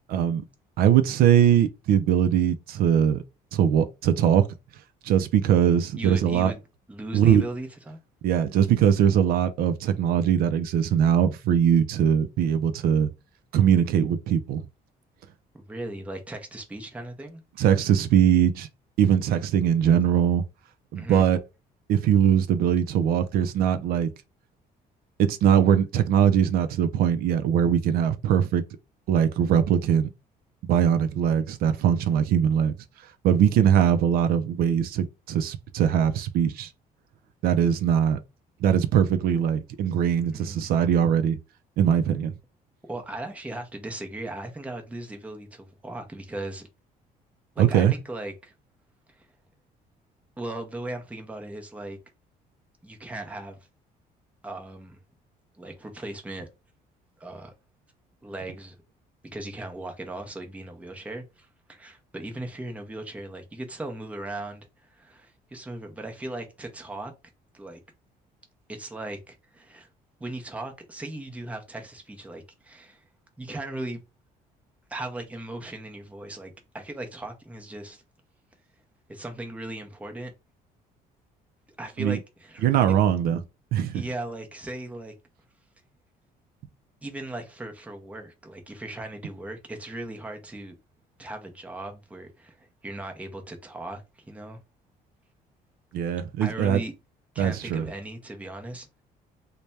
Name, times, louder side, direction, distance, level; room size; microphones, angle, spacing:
voice 1, 0.1-0.4 0.8-3.2 3.5-4.4 5.0-6.5 7.1-7.4 8.2-13.1 13.5-14.7 17.6-18.7 19.0-20.4 20.9-21.4 21.9-24.1 25.2-28.6 29.1-30.1 30.7-32.7 33.2-36.7 37.4-38.2 38.6-41.4 41.8-42.3 47.6-47.9 82.0-82.2 82.6-83.4 83.7-84.0 95.9-96.8 97.4-97.9, right 9 dB, 70° right, 0.4 m, -21 dB
voice 2, 6.0-6.6 6.9-8.0 15.5-17.4 21.0-21.3 40.3-40.7 42.9-46.7 47.6-48.5 49.1-49.3 50.4-52.0 52.8-53.6 54.4-55.0 55.5-56.5 57.2-57.5 58.2-58.8 59.3-67.1 67.5-67.8 68.7-69.9 70.2-73.0 73.4-74.0 74.9-78.0 79.1-80.3 81.8-82.7 83.9-85.1 87.0-90.8 91.2-94.6 96.4-96.9 97.3-99.0, right 1 dB, 10° right, 0.6 m, -37 dB
3.3 x 2.2 x 4.0 m
cardioid pair, 150°, 16 cm